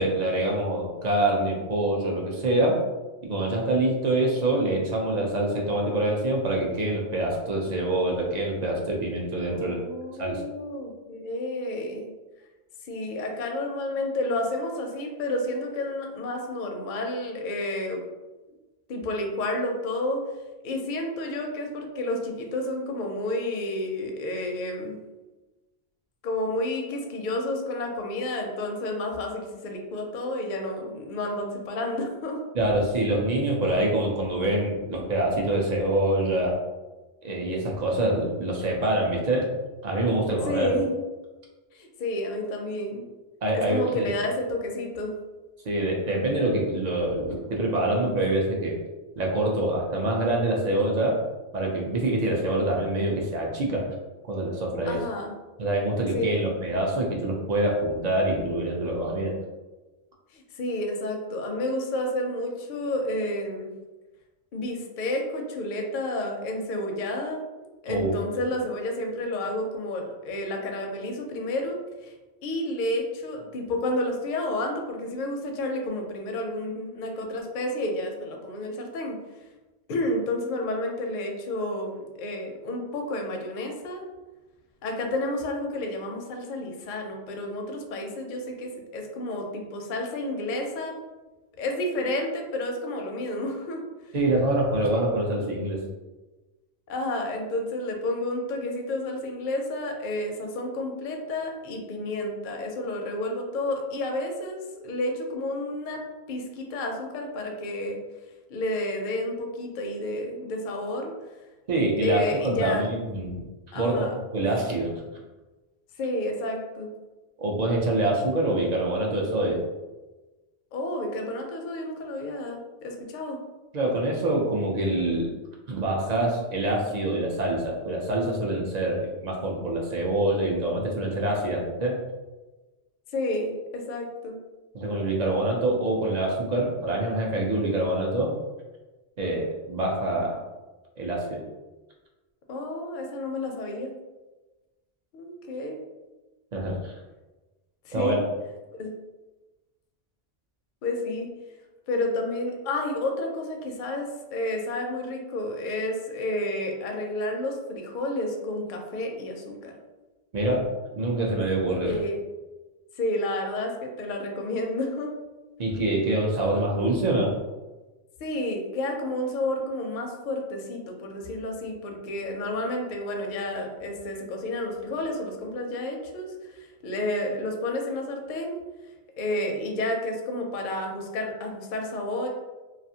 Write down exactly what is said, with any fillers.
le agregamos carne, pollo, lo que sea, y cuando ya está listo eso, le echamos la salsa de tomate por encima para que queden los pedacitos de cebolla, queden los pedacitos de pimiento dentro de la salsa. Oh, ok. Sí, acá normalmente lo hacemos así, pero siento que es más normal, eh, tipo licuarlo todo. Y siento yo que es porque los chiquitos son como muy, eh, como muy quisquillosos con la comida, entonces es más fácil si se licúa todo y ya no, no andan separando. Claro, sí, los niños por ahí cuando, cuando ven los pedacitos de cebolla eh, y esas cosas, los separan, ¿viste? A mí me gusta comer. Sí, sí, a mí también. Hay, Es hay como que le veces, da ese toquecito. sí, de- depende de lo que, lo, lo que esté preparando, pero hay veces que la corto hasta más grande la cebolla para que, viste que tiene la cebolla también medio que se achica cuando te sofrees. Ajá, Entonces a mí me gusta que queden sí. los pedazos y que tú los puedas juntar y incluir dentro de la comida. Sí, exacto. A mí me gusta hacer mucho em, bistec o chuleta encebollada. Oh, Entonces la cebolla siempre lo hago como eh, la caramelizo primero y le echo, tipo cuando lo estoy adobando, porque sí me gusta echarle como primero alguna que otra especie y ya después la pongo en el sartén. Entonces normalmente le echo eh, un poco de mayonesa. Acá tenemos algo que le llamamos salsa Lizano, pero en otros países yo sé que es, es como tipo salsa inglesa. Es diferente, pero es como lo mismo. sí, las horas para bueno para salsa inglesa. Ajá, entonces le pongo un toquecito de salsa inglesa, eh, sazón completa y pimienta. Eso lo revuelvo todo y a veces le echo como una pizquita de azúcar para que le dé un poquito ahí de, de sabor. Sí, el eh, y azúcar ya, también corta un ajá, poco el ácido. sí, exacto. O puedes echarle azúcar o bicarbonato de sodio. Oh, bicarbonato de sodio nunca lo había escuchado. Claro, con eso como que el, bajas el ácido de la salsa. Porque las salsas suelen ser, más por, por la cebolla y el tomate, suelen ser ácidas, ¿viste? Sí, exacto. Entonces con el bicarbonato o con el azúcar, para mí es más efectivo el bicarbonato, eh, baja el ácido. Oh, esa no me la sabía. Ok. Ajá. Está bueno. Sí, pues, pues sí. Pero también, ay, otra cosa que sabes, eh, sabe muy rico es eh, arreglar los frijoles con café y azúcar. Mira, nunca se me había ocurrido. Sí, sí, la verdad es que te la recomiendo. ¿Y que queda un sabor más dulce o no? Sí, queda como un sabor como más fuertecito, por decirlo así, porque normalmente, bueno, ya este, se cocinan los frijoles o los compras ya hechos, le, los pones en la sartén eh, y ya que es como para buscar, ajustar sabor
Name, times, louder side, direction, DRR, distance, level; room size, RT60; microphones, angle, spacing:
voice 1, 0.0-2.8 3.2-9.8 10.2-10.4 32.5-36.6 37.2-39.5 39.8-40.8 43.4-44.1 45.6-48.8 49.2-51.2 51.5-53.9 54.3-55.0 55.6-59.3 67.9-68.1 94.1-95.8 111.7-113.4 113.7-114.0 114.3-114.9 117.4-119.6 123.7-125.3 125.7-132.0 134.7-138.3 139.2-140.4 141.0-141.4 146.5-146.9 147.9-148.2 160.3-160.7 160.9-161.9 165.6-167.3, right 1 dB, 50° right, -2 dB, 0.5 m, -25 dB
voice 2, 9.5-12.1 12.8-18.0 18.9-20.2 20.6-25.0 26.2-32.4 40.5-41.0 41.7-43.0 43.5-45.1 54.9-55.4 56.1-56.5 60.3-63.7 64.5-67.4 67.8-72.1 72.4-79.2 79.9-84.0 84.8-91.0 91.6-93.8 96.9-106.0 106.3-108.0 108.5-111.1 112.0-112.9 113.7-114.2 116.0-116.9 120.7-123.4 133.1-134.4 142.5-143.9 145.1-145.8 147.8-148.2 148.7-148.9 150.8-151.3 151.9-159.7 161.9-162.2 163.0-165.1 168.2-178.6 179.2-182.3, left 1 dB, 60° left, 2 dB, 0.6 m, -30 dB
2.4 x 2.4 x 2.7 m, 1.1 s
omnidirectional pair, 1.1 m